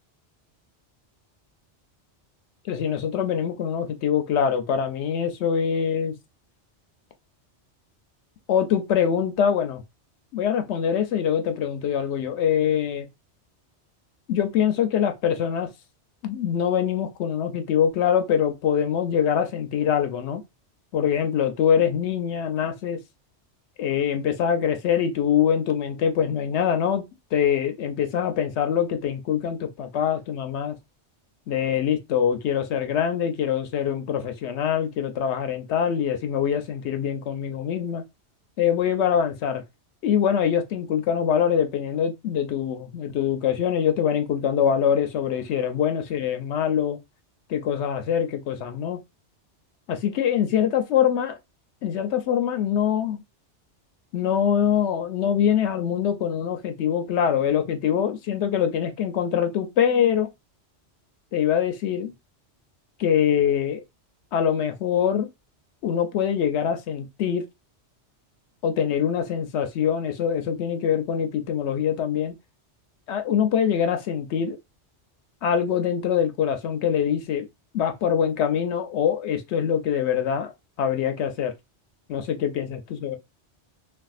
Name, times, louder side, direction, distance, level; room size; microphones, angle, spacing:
voice 1, 2.6-6.1 8.5-9.8 10.3-13.1 14.3-15.7 16.2-20.4 20.9-23.0 23.8-27.0 27.3-30.8 31.5-38.0 38.6-39.6 40.0-47.0 47.5-49.0 49.9-51.4 51.8-53.2 54.1-60.3 61.3-62.1 63.0-63.8 64.3-65.3 65.8-67.4 68.6-72.3 73.1-74.6 75.4-77.5 77.7-80.5 80.8-81.5 82.1-83.2, left 8 dB, 75° left, 0.8 m, -24 dB
3.4 x 2.3 x 2.4 m
omnidirectional pair, 1.2 m